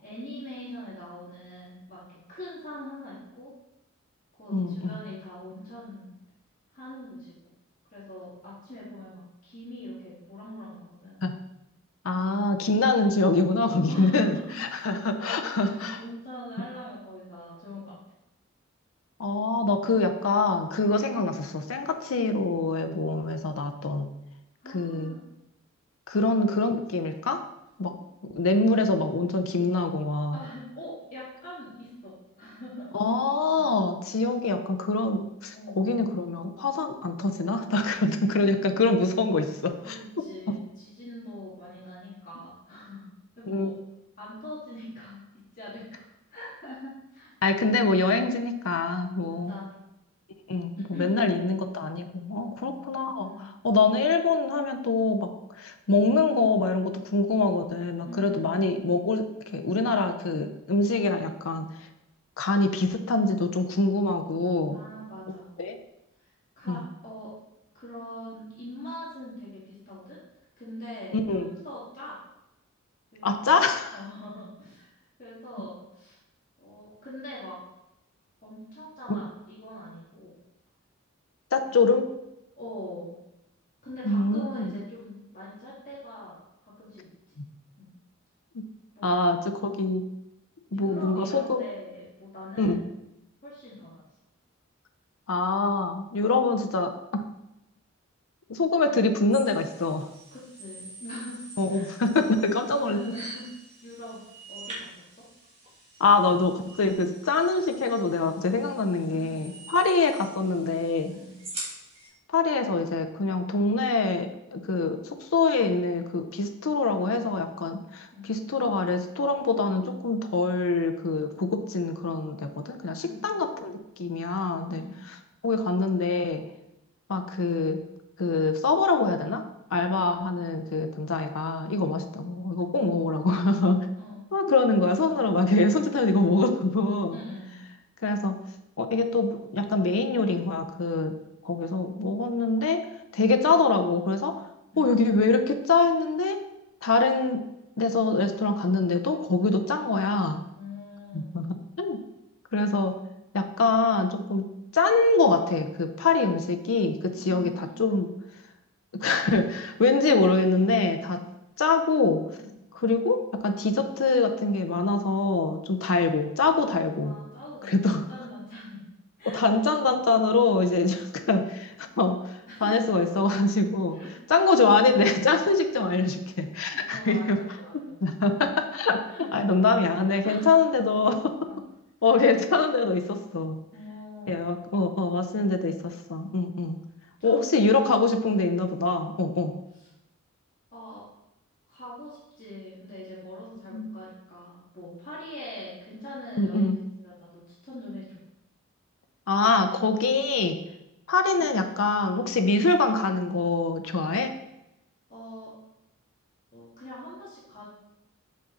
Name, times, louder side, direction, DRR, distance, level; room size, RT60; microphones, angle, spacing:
voice 1, 0.0-3.5 4.3-6.1 6.7-7.3 7.9-11.2 12.1-12.2 13.8-14.9 15.2-18.0 24.6-25.2 26.1-26.3 30.3-32.9 33.5-33.9 35.5-36.0 39.8-43.8 44.2-45.2 45.5-47.3 49.2-49.7 50.8-51.2 52.3-52.8 53.2-53.6 58.0-58.4 64.7-65.5 66.6-67.3 67.7-70.2 70.6-72.2 73.1-73.4 73.9-76.2 76.6-77.6 78.4-80.4 81.6-81.9 82.6-83.1 83.8-87.3 87.8-87.9 88.9-89.1 89.6-89.9 90.7-92.8 93.4-94.0 100.3-102.0 102.3-102.4 102.7-103.5 103.8-104.2 104.5-104.9 109.1-109.7 111.0-111.4 118.1-118.3 123.0-123.3 124.7-125.0 134.0-134.2 137.1-137.6 143.1-143.2 144.7-144.9 150.5-151.3 157.2-158.1 161.1-161.2 162.4-162.5 167.0-168.9 169.2-169.4 172.5-172.8 173.9-174.1 176.6-177.9 179.1-179.3 180.2-180.6 181.4-181.6 182.0-182.1 183.7-184.5 187.2-187.6 190.7-191.1 191.7-196.6 197.0-198.2 201.4-201.5 205.1-205.5 206.5-207.7, left 1 dB, 40° left, -7 dB, 1.7 m, -42 dB
voice 2, 4.5-5.0 11.2-11.3 12.0-15.9 19.2-24.1 24.7-25.2 26.1-27.4 27.8-27.9 28.3-30.4 32.9-39.9 43.5-43.7 47.4-49.5 50.5-53.3 53.6-55.3 55.6-61.7 62.4-64.8 65.6-65.8 66.7-66.8 71.1-71.5 73.2-74.0 81.5-82.0 84.0-84.7 87.4-87.5 88.5-88.7 89.0-90.0 90.7-91.6 92.6-92.8 95.3-97.2 98.5-100.1 101.6-103.1 106.0-111.1 112.3-115.0 115.3-124.8 125.4-126.4 127.1-127.8 128.2-129.4 129.7-133.8 134.3-137.2 138.0-138.4 138.8-141.1 141.4-142.8 143.1-144.4 144.8-146.4 146.8-147.4 147.8-150.4 151.1-152.0 152.5-152.9 153.3-154.5 154.7-158.1 158.9-161.2 161.6-162.2 162.8-167.2 167.6-168.0 169.3-174.0 174.3-177.4 177.7-181.4 182.0-183.6 184.3-186.8 187.2-189.6 193.7-193.9 196.4-196.8 199.3-200.6 201.1-204.3, left 3 dB, 85° left, 7 dB, 0.6 m, -24 dB
sound 1, 99.3-112.1, right 2 dB, 30° right, 1.5 m, -45 dB
5.4 x 5.3 x 3.8 m, 0.87 s
head